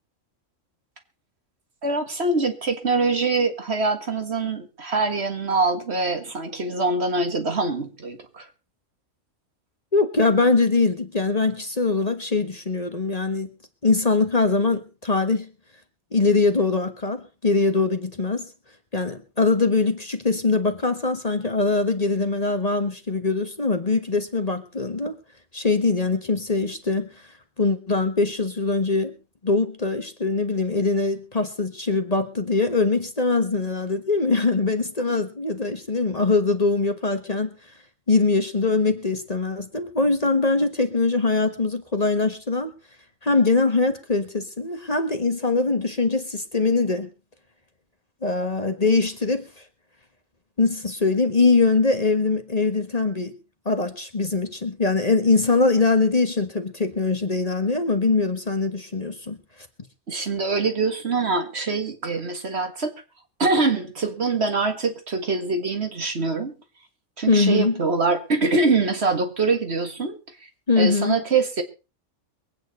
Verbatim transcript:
Serap, sence teknoloji hayatımızın her yanını aldı ve sanki biz ondan önce daha mı mutluyduk? Yok ya bence değildik. Yani ben kişisel olarak şey düşünüyorum. Yani insanlık her zaman tarih ileriye doğru akar, geriye doğru gitmez. Yani arada böyle küçük resimde bakarsan sanki ara ara gerilemeler varmış gibi görürsün ama büyük resme baktığında şey değil. Yani kimse işte bundan beş yüz yıl önce doğup da işte ne bileyim eline pasta çivi battı diye ölmek istemezdin herhalde, değil mi? Yani ben istemezdim ya da işte ne bileyim ahırda doğum yaparken yirmi yaşında ölmek de istemezdim. O yüzden bence teknoloji hayatımızı kolaylaştıran hem genel hayat kalitesini hem de insanların düşünce sistemini de e, değiştirip nasıl söyleyeyim iyi yönde evrim, evrilten bir araç bizim için. Yani en- insanlar ilerlediği için tabii teknoloji de ilerliyor ama bilmiyorum, sen ne düşünüyorsun? Şimdi öyle diyorsun ama şey e, mesela tıp tıbbın ben artık tökezlediğini düşünüyorum. Çünkü Hı şey hı. yapıyorlar mesela doktora gidiyorsun, Hı e, hı. sana test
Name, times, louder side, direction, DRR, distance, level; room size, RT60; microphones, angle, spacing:
voice 1, 1.8-8.5 60.1-62.9 63.4-66.5 67.2-70.5 70.8-71.6, right 3 dB, 55° right, 6 dB, 2.0 m, -24 dB
voice 2, 9.9-13.5 13.8-15.5 16.1-18.5 18.9-25.2 25.5-27.1 27.6-29.1 29.4-37.5 38.1-42.7 43.2-47.1 48.2-49.5 50.6-53.3 53.6-59.4 67.3-67.8 70.7-71.2, left 3 dB, 30° left, 7 dB, 1.4 m, -22 dB
23.5 x 9.1 x 4.2 m, 0.33 s
omnidirectional pair, 1.3 m